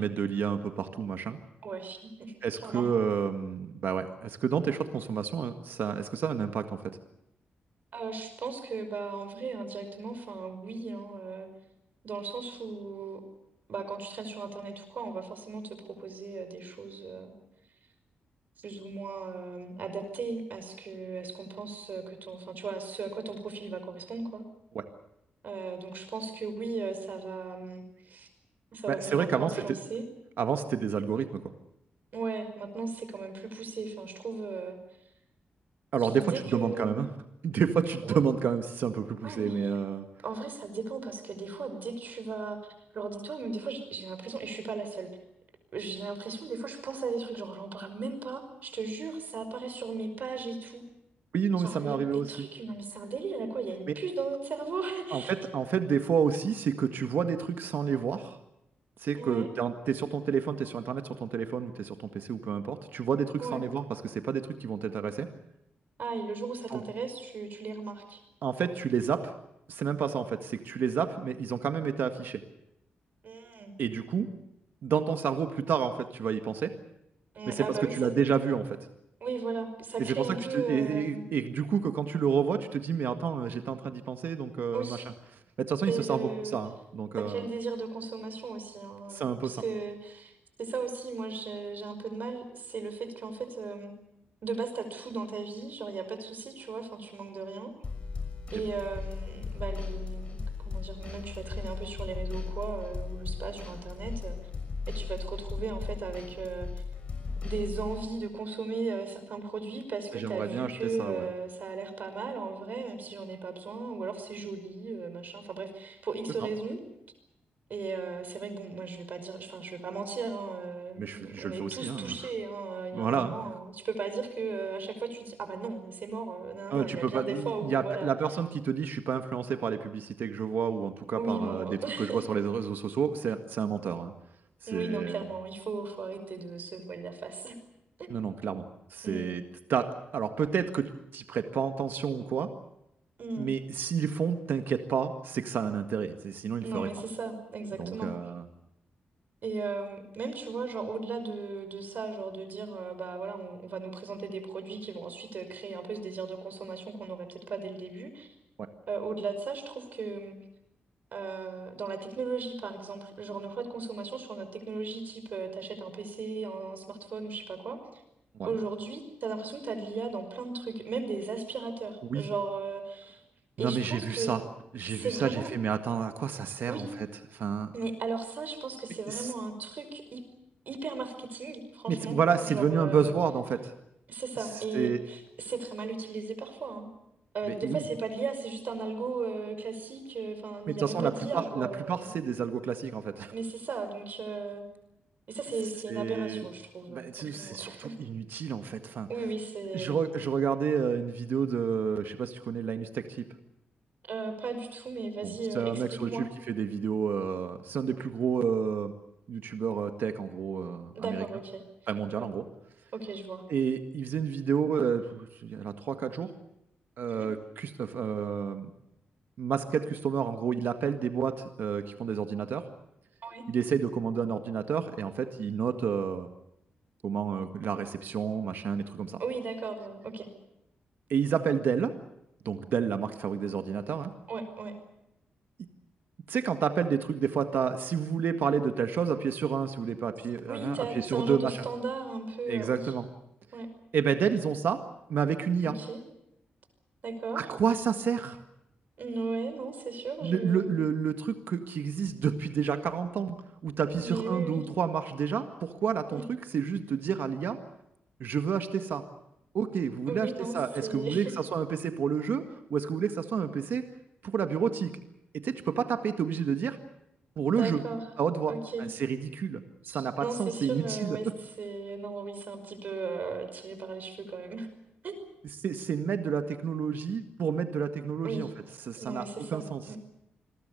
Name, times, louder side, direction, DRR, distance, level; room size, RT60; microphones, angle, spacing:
voice 1, 0.0-1.4 2.4-6.8 24.7-24.8 28.9-29.8 30.4-31.4 35.9-37.1 37.4-40.1 51.3-52.5 55.1-58.4 59.0-65.3 66.7-66.8 68.4-69.3 69.7-72.4 73.8-74.3 74.8-76.7 77.5-78.8 80.0-80.3 80.5-85.0 85.6-87.5 89.1-89.6 110.1-111.3 116.4-116.5 121.0-122.1 122.9-123.4 126.7-134.1 134.6-135.3 138.1-139.4 139.7-142.5 143.4-146.9 147.8-148.5 158.6-158.7 168.4-168.5 172.1-172.3 173.6-174.4 174.7-177.7 179.1-179.3 181.9-183.7 184.7-185.0 187.4-187.8 190.7-193.3 195.9-196.5 196.9-199.1 199.7-203.3 205.2-208.9 209.3-211.2 211.9-212.4 213.5-216.3 217.0-218.7 219.4-222.6 223.5-226.3 227.0-229.2 231.1-231.9 232.5-234.1 236.3-241.6 242.5-243.1 243.9-244.8 245.1-245.8 247.4-248.4 250.2-253.4 253.6-257.6 258.2-259.0 259.5-262.5 262.7-263.8 264.2-264.9 265.3-266.8 267.4-267.8 268.2-268.5 268.8-269.6 269.9-271.3 275.6-278.5 278.8-279.2 279.5-279.8, right 7 dB, 70° right, 7 dB, 1.8 m, -30 dB
voice 2, 1.6-2.9 7.9-11.5 12.0-13.2 13.7-17.3 18.6-24.4 25.4-28.3 28.7-30.0 32.1-34.8 36.0-37.0 38.0-38.2 39.2-39.8 40.2-45.1 45.7-50.8 51.6-55.3 59.2-59.5 63.4-63.6 66.0-68.2 73.2-73.7 77.3-78.1 79.2-81.2 84.7-85.1 85.9-86.6 87.2-90.3 90.6-93.9 94.4-97.7 98.5-104.4 104.9-106.8 107.4-116.8 117.7-128.1 131.2-132.2 134.7-137.6 138.0-138.1 139.0-139.3 143.2-143.5 146.6-148.1 149.4-158.3 158.9-160.4 161.1-168.0 168.4-173.2 173.6-174.3 174.9-175.5 176.7-176.9 177.7-180.2 180.7-182.2 182.5-183.1 184.1-186.9 187.3-192.1 193.3-194.6 195.3-198.0 199.1-200.0 204.0-206.3 210.9-211.6 212.2-212.3 212.9-213.4 217.0-217.3 223.2-223.5 229.2-230.3 234.3-234.7 240.5-242.9 243.5-243.7 245.6-246.0 247.0-247.5 249.0-250.8 253.9-254.6 256.1-256.2 260.1-261.3 267.5-268.1 268.5-268.8 269.8-274.7 275.0-275.2 278.2-278.5 279.0-280.0, right 4 dB, 55° right, 8 dB, 5.5 m, -36 dB
sound 1, 97.8-108.1, left 4 dB, 35° left, 6.3 m, -37 dB
28.5 x 21.5 x 6.9 m, 0.84 s
wide cardioid pair, 160°, 4 cm